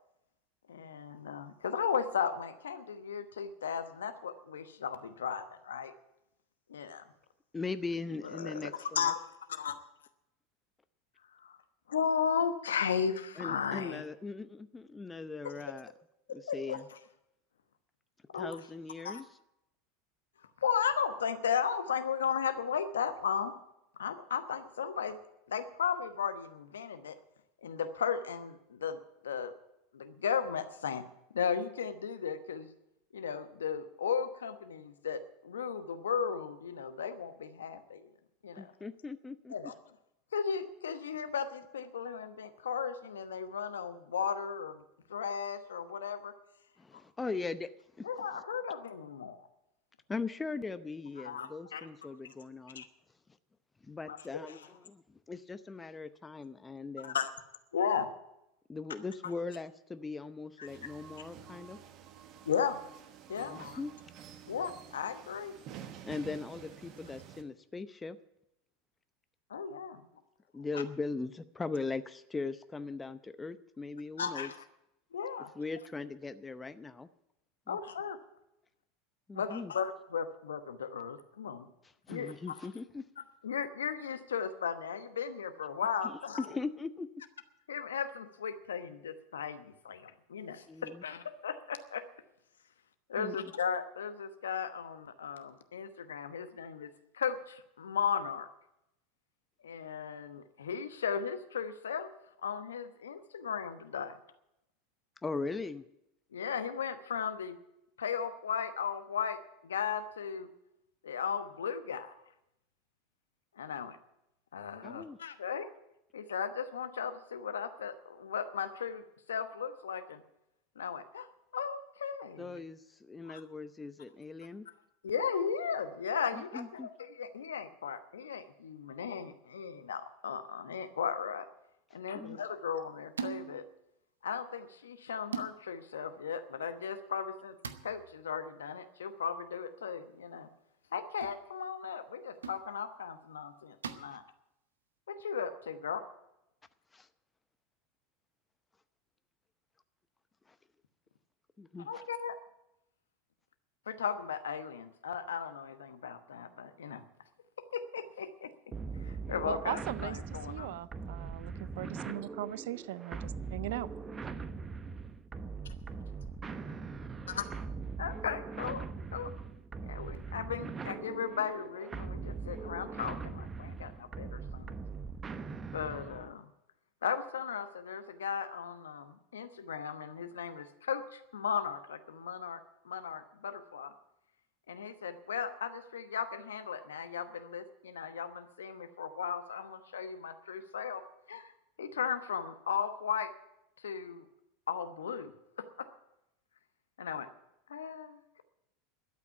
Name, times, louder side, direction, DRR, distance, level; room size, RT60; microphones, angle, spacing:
voice 1, 0.7-5.9 6.7-7.0 8.2-9.8 11.4-11.6 11.9-14.0 15.4-15.5 16.3-16.8 18.3-18.5 19.0-19.2 20.6-23.5 24.0-25.2 25.5-27.2 27.6-29.0 29.2-29.5 29.9-31.0 31.3-32.7 33.1-38.1 38.4-38.7 39.5-39.7 40.3-44.8 45.1-46.3 48.0-49.4 51.2-51.9 52.7-52.9 54.1-54.2 54.5-54.6 57.0-57.3 57.7-58.1 60.6-60.7 62.5-62.8 63.3-63.8 64.5-65.5 69.5-70.1 70.7-70.8 74.2-74.6 75.1-75.5 77.7-78.2 79.3-81.7 82.1-82.3 83.4-86.4 87.7-92.0 93.1-98.5 99.6-102.1 102.4-104.1 106.3-107.6 108.0-110.5 111.0-112.1 113.6-114.0 114.5-115.7 116.1-119.0 119.3-120.2 120.8-121.3 121.5-122.6 125.0-131.5 131.9-133.6 134.2-137.6 137.8-140.5 140.9-144.2 145.1-146.0 151.9-152.4 153.9-157.0 157.7-158.5 159.0-160.7 167.3-167.5 168.0-168.9 169.1-169.3 169.9-174.7 175.7-176.5 177.0-182.6 182.8-183.9 184.7-191.0 191.3-191.5 191.8-193.3 193.8-194.2 194.7-195.3 195.6-195.9 197.0-197.3 197.7-198.4, left 7 dB, 80° left, 10 dB, 1.0 m, -35 dB
voice 2, 7.5-9.1 13.4-15.9 16.3-16.8 18.4-19.2 38.6-39.5 46.8-47.7 48.0-48.1 50.1-52.8 53.8-57.2 58.7-61.8 63.4-63.9 66.0-68.2 70.5-74.5 75.6-77.1 77.7-77.8 79.3-79.7 82.1-83.0 86.0-87.1 90.7-91.0 93.2-93.5 105.2-105.8 114.8-115.2 122.4-124.7 126.3-126.9 132.1-132.4 146.9-147.1 150.5-150.6 151.6-151.9, left 4 dB, 15° left, 12 dB, 0.7 m, -40 dB
sound 1, 60.7-67.4, right 8 dB, 50° right, 1.4 m, -50 dB
sound 2, 133.2-133.7 135.3-135.6 137.6-138.3 141.2-141.4 142.4-142.7 143.8-144.1, right 7 dB, 85° right, 0.8 m, -40 dB
sound 3, 158.7-176.3, right 5 dB, 25° right, 1.0 m, -41 dB
voice 3, 159.4-160.2 160.5-163.9, right 14 dB, 70° right, 19 dB, 0.5 m, -39 dB
12.5 x 8.4 x 10.0 m, 0.85 s
hypercardioid pair, 85°, 0 cm